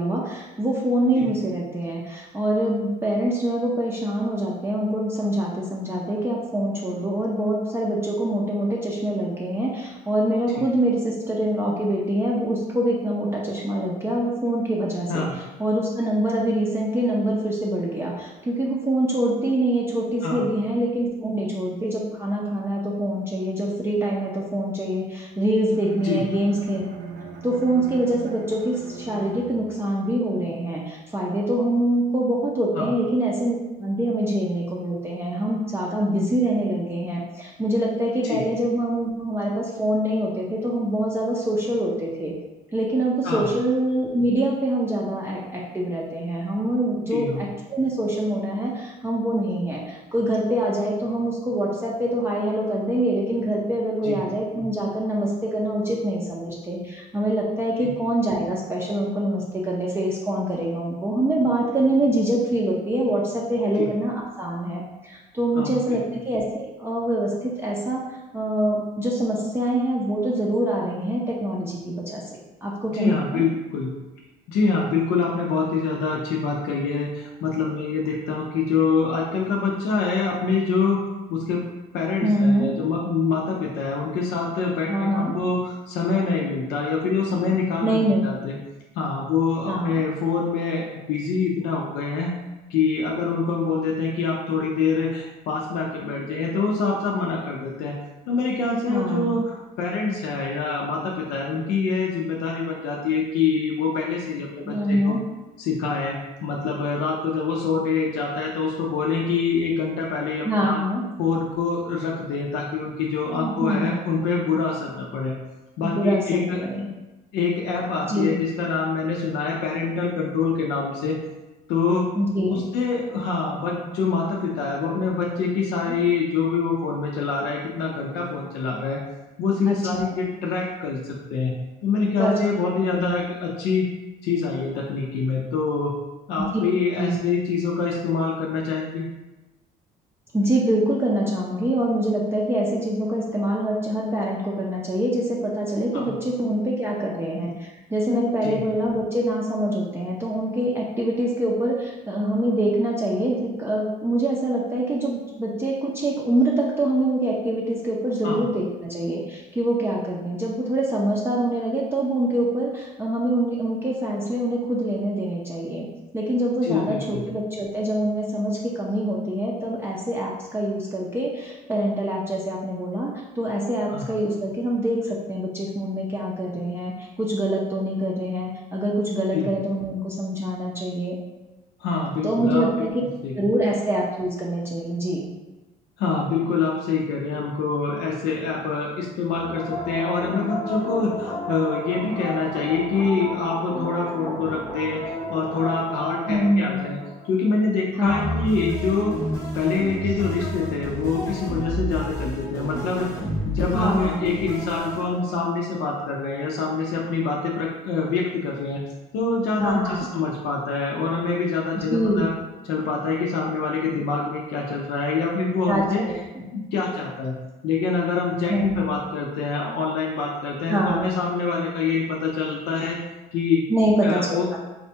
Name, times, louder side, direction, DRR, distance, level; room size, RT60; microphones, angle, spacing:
voice 1, 0.0-26.8 27.4-42.3 42.7-68.0 68.3-72.2 72.6-73.4 82.2-82.7 84.9-85.4 87.8-88.2 89.6-90.0 98.9-99.3 104.6-105.2 110.4-111.0 113.3-113.9 115.8-116.9 118.0-118.4 122.1-122.5 125.9-126.0 129.7-130.0 132.2-132.4 132.8-133.1 136.4-136.6 137.0-137.2 140.3-165.9 166.1-181.2 182.2-182.9 183.4-185.2 196.3-196.8 198.0-198.4 203.7-204.2 209.6-210.1 211.7-212.3 215.7-216.4 218.5-218.8 220.7-221.1 223.7-224.6, right 1 dB, 15° right, -4 dB, 0.5 m, -25 dB
Bowed string instrument, 25.6-30.0, right 6 dB, 75° right, 0.6 m, -39 dB
voice 2, 65.5-66.0 72.9-73.9 74.5-81.6 81.9-88.5 89.0-92.3 92.7-98.0 98.3-105.2 105.6-110.8 111.2-115.4 115.8-116.6 117.3-121.2 121.7-122.1 122.5-129.0 129.4-131.5 131.8-133.9 134.2-135.9 136.3-139.0 145.9-146.2 148.4-148.6 158.2-158.4 166.6-167.2 173.9-174.1 179.3-179.5 181.8-182.6 183.0-183.5 186.0-195.0 195.3-197.0 197.2-199.2 199.5-203.1 203.4-208.8 209.1-212.3 212.6-216.0 216.5-217.3 217.6-223.0 223.3-223.6 224.0-224.5, left 4 dB, 90° left, -2 dB, 0.5 m, -25 dB
sound 1, 189.3-197.5 198.0-205.5, left 1 dB, 15° left, 0.8 m, -31 dB
4.2 x 2.2 x 2.7 m, 1.1 s
cardioid pair, 110°, 17 cm